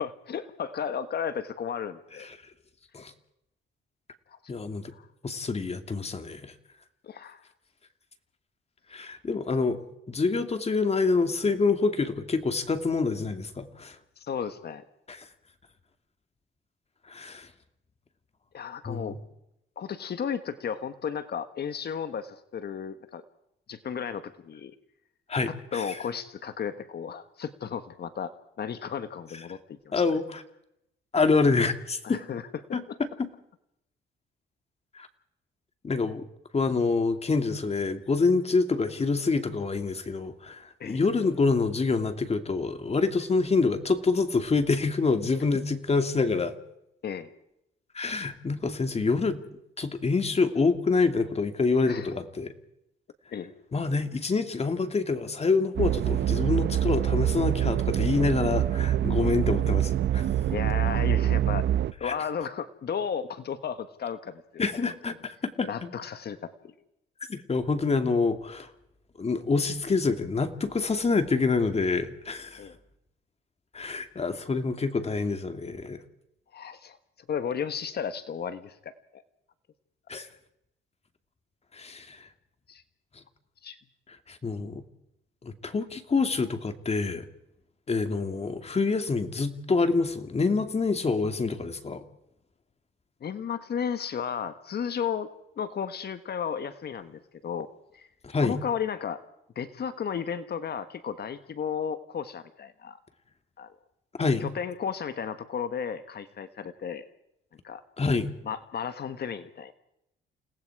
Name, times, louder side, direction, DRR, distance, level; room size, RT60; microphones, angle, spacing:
voice 1, 0.0-2.3 4.3-4.4 4.9-5.0 7.0-7.4 14.2-14.8 18.5-19.2 19.8-23.2 23.7-24.7 25.4-29.8 32.0-32.4 40.8-41.0 47.0-47.3 51.9-52.1 53.3-53.5 59.2-59.4 60.5-61.7 62.0-64.6 65.6-66.7 72.6-72.8 76.5-77.0 77.3-79.2 82.7-82.8 83.6-83.8 93.2-95.3 95.6-97.7 97.9-98.1 98.4-99.2 99.5-103.0 103.6-103.7 104.4-107.1 107.6-107.8 108.4-109.7, left 7 dB, 55° left, 11 dB, 1.5 m, -34 dB
voice 2, 4.5-4.9 5.2-6.5 8.9-14.0 15.1-15.3 17.1-17.5 18.9-19.2 25.3-26.0 29.9-30.4 31.1-32.2 32.7-33.3 34.9-35.1 35.8-36.2 36.5-46.5 47.9-49.4 49.8-52.5 53.7-60.3 62.0-62.1 64.6-65.9 67.3-68.7 69.2-72.6 73.7-76.0 80.1-80.3 81.7-82.3 84.3-84.8 85.4-87.3 87.9-92.0 98.2-98.6 104.2-104.5 108.0-108.3, left 4 dB, 30° left, 8 dB, 2.5 m, -27 dB
sound 1, 55.8-61.9, right 11 dB, 65° right, 0.8 m, -25 dB
30.0 x 18.5 x 4.8 m, 0.80 s
cardioid pair, 90°, 20 cm